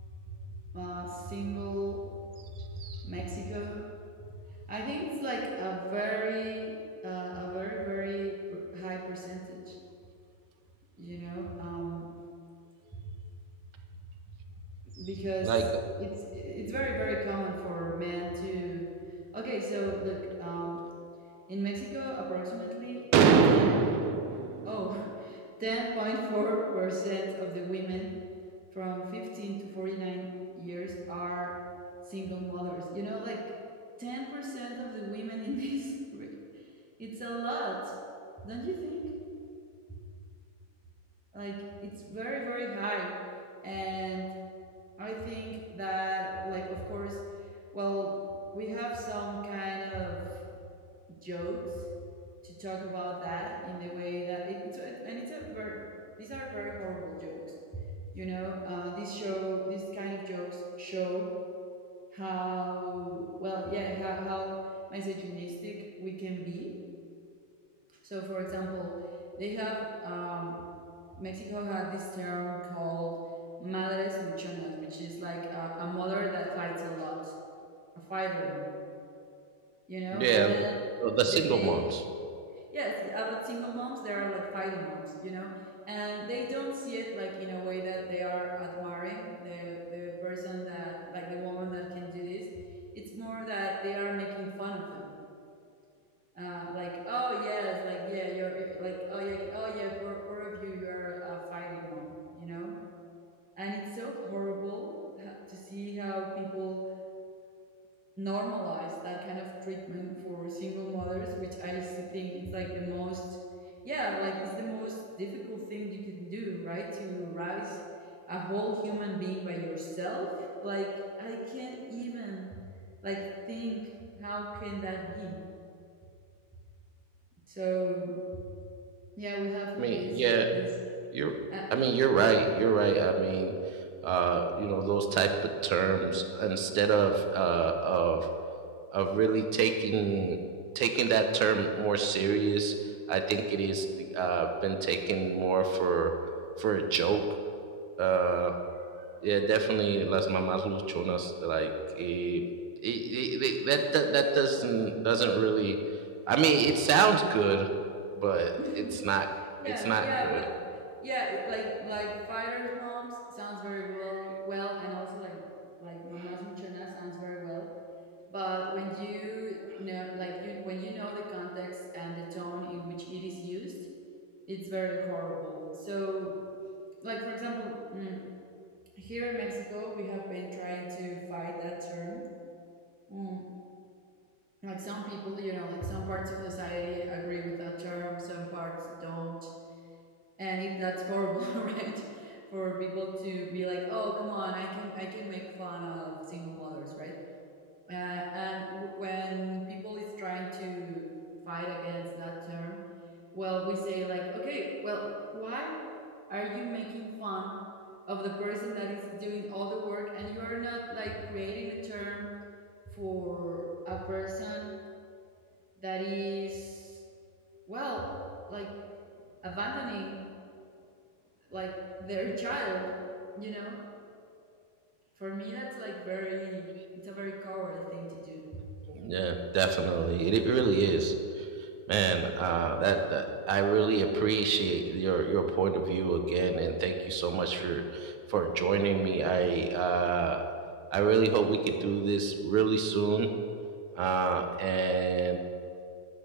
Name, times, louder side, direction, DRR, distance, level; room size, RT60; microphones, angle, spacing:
voice 1, 0.7-2.0 2.5-2.6 3.0-3.8 4.7-6.8 7.0-9.8 11.0-12.1 15.0-15.5 16.0-20.8 21.5-23.0 23.5-23.7 24.6-28.1 28.7-30.3 30.6-31.6 32.1-33.5 34.0-36.7 37.0-38.0 38.4-39.1 41.3-43.2 43.6-44.3 45.0-47.2 47.7-48.2 48.5-50.4 51.2-51.8 52.4-55.9 56.2-57.5 58.1-61.3 62.1-66.7 68.0-69.0 69.4-70.6 71.1-73.2 73.6-77.3 77.9-78.7 79.9-80.8 81.3-81.8 82.7-92.4 92.9-95.1 96.3-102.8 103.6-106.8 108.2-113.2 113.8-117.8 118.3-122.5 123.0-125.4 127.5-128.2 129.2-130.7 131.5-131.7 158.6-158.9 159.6-160.6 161.0-165.5 165.8-167.7 168.3-173.8 174.5-176.3 177.0-178.2 179.0-182.2 183.1-183.5 184.6-189.5 190.4-197.2 197.9-201.1 201.4-202.8 203.3-205.8 206.3-207.6 208.1-212.3 212.9-214.7 215.8-217.0 217.7-218.1 218.5-218.7 219.4-220.3 221.5-222.9 223.3-223.8 225.2-226.7 227.0-228.5, right 1 dB, 5° right, -3 dB, 1.5 m, -36 dB
voice 2, 23.1-24.7 80.1-80.7 81.0-82.0 129.8-130.9 131.1-138.4 138.9-140.5 140.8-146.3 146.6-147.5 148.0-148.7 149.2-152.5 152.8-157.8 158.2-158.6 159.0-159.3 159.9-160.4 166.2-166.3 228.9-243.5 244.0-245.4, right 6 dB, 75° right, 7 dB, 2.3 m, -27 dB
14.0 x 8.3 x 6.9 m, 2.5 s
omnidirectional pair, 3.5 m